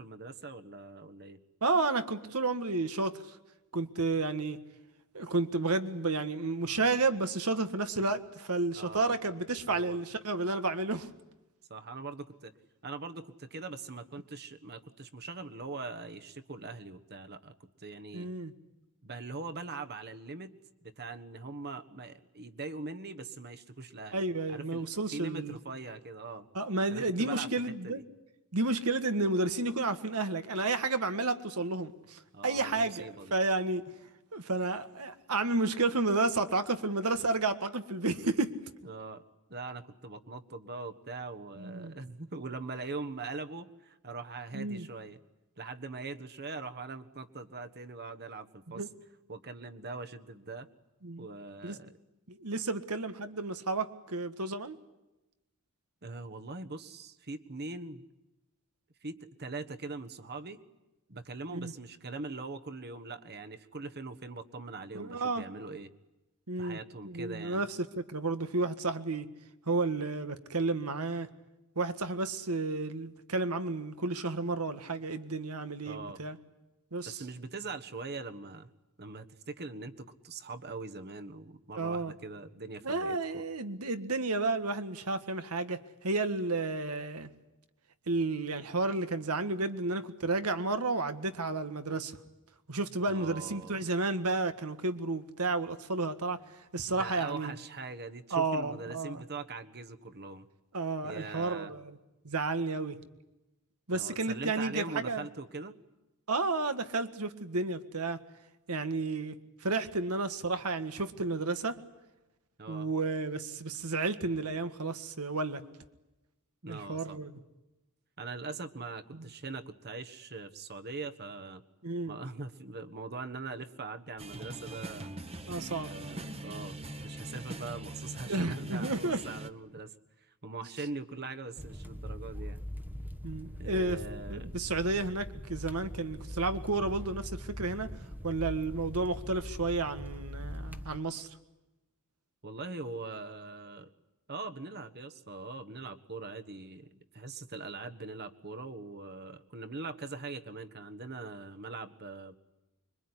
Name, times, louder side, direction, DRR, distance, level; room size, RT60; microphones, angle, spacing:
voice 1, 0.0-1.4 8.7-9.1 9.7-10.0 11.7-12.5 12.8-18.3 19.0-20.5 20.8-24.2 24.5-24.8 25.1-26.5 26.9-28.0 32.3-33.4 38.8-39.2 39.5-45.2 45.6-48.9 49.3-50.7 51.2-52.0 56.0-58.0 59.0-60.6 61.1-65.9 66.6-67.7 75.8-76.2 77.0-78.7 79.0-83.4 93.1-93.8 96.9-100.5 101.0-101.7 103.9-105.8 112.6-112.9 116.6-117.2 118.2-121.6 122.1-125.1 125.8-126.7 127.0-129.9 130.4-132.7 133.6-134.5 142.4-143.9 144.3-152.3, right 3 dB, 50° right, 9 dB, 1.5 m, -42 dB
voice 2, 1.6-3.2 3.7-4.6 5.1-11.1 18.1-18.5 24.1-25.6 26.6-28.0 28.5-33.9 34.3-38.5 41.6-41.9 44.5-44.9 48.7-48.9 51.0-51.3 51.6-51.8 52.3-54.8 61.5-61.7 64.9-65.5 66.5-66.8 67.0-69.3 69.7-71.3 71.8-76.4 76.9-77.2 81.8-82.1 82.8-87.3 88.1-92.1 92.7-96.4 96.7-97.6 98.3-99.2 100.7-102.0 102.3-103.0 103.9-105.3 106.3-108.2 108.7-109.3 109.6-111.8 112.7-115.6 116.7-117.4 121.8-122.2 125.5-125.9 128.3-129.2 133.2-134.0 134.3-137.9 138.2-141.3, right 3 dB, 85° right, 10 dB, 1.8 m, -31 dB
sound 1, 124.2-129.5, right 1 dB, 25° right, 1.3 m, -42 dB
sound 2, 131.6-141.0, equal, 10° right, 1.1 m, -42 dB
25.5 x 23.5 x 9.9 m, 0.99 s
head